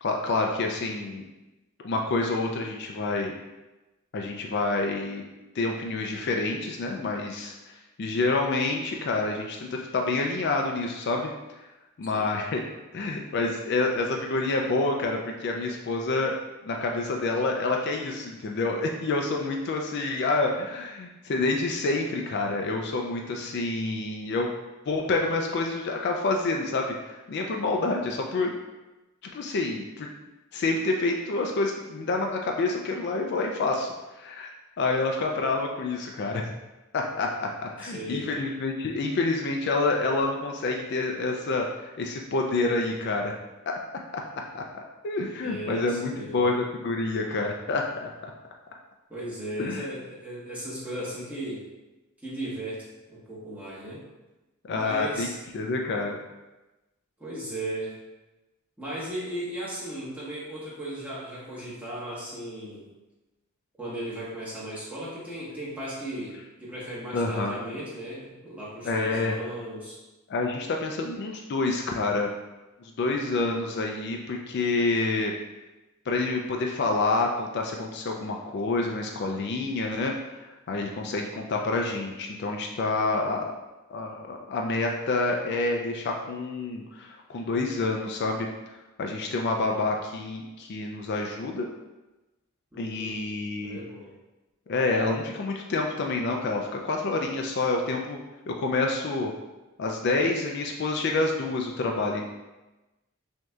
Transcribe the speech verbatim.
Cla claro que, assim, uma coisa ou outra a gente vai a gente vai ter opiniões diferentes, né, mas geralmente, cara, a gente tenta estar bem alinhado nisso, sabe. Mas Sim. mas e essa figurinha é boa, cara, porque a minha esposa, na cabeça dela, ela quer isso, entendeu. E eu sou muito assim: "Ah, você desde sempre, cara", eu sou muito assim, eu vou, pego minhas coisas e já acabo fazendo, sabe. Nem é por maldade, é só por, tipo assim, por sempre ter feito as coisas que me dá na cabeça, eu quero ir lá e vou lá e faço. Aí ela fica brava com isso, cara. Sim. Infelizmente infelizmente ela ela não consegue ter essa esse poder aí, cara. Mas É, é muito boa sim. essa figurinha, cara. Pois é, essa e essas coisas assim que que diverte um pouco mais, né. Ah, tem que Mas ser, né, cara. pois é. Mas e e e assim, também outra coisa já já cogitaram, assim, quando ele vai começar na escola, que tem tem pais que que preferem mais Aham. tardiamente, né, lá para os três É, anos. a gente tá pensando nos dois, cara, uns dois anos aí, porque pra ele poder falar, contar se aconteceu alguma coisa na escolinha, né, aí ele consegue contar pra gente. Então a gente tá a a a meta é deixar com com dois anos, sabe. A gente tem uma babá aqui que nos ajuda, Uhum. É e bom. é, ela não fica muito tempo também não, cara, ela fica quatro horinhas só, é o tempo eu começo às dez, a minha esposa chega às duas do trabalho.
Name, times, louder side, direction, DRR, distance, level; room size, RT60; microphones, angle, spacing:
voice 1, 0.0-1.2 1.8-3.3 4.1-5.2 5.6-11.3 12.0-16.4 16.6-24.5 24.9-28.6 29.2-30.1 30.5-34.5 34.8-36.4 36.9-43.3 43.7-43.8 44.1-44.2 44.5-48.1 49.6-49.8 54.6-55.3 55.5-56.2 67.1-67.5 68.8-69.4 70.3-72.3 72.8-75.3 76.1-83.5 83.9-88.5 89.0-91.7 92.8-93.8 94.7-98.2 98.5-99.3 99.8-102.2, left 3 dB, 50° left, 1 dB, 0.4 m, -28 dB
voice 2, 37.8-38.3 45.4-46.5 49.1-51.7 52.2-54.0 54.7-55.4 57.2-58.0 58.8-62.9 63.8-70.0 92.7-93.2 93.6-94.1, right 1 dB, 5° right, -8 dB, 1.2 m, -36 dB
6.1 x 2.7 x 2.3 m, 1.1 s
head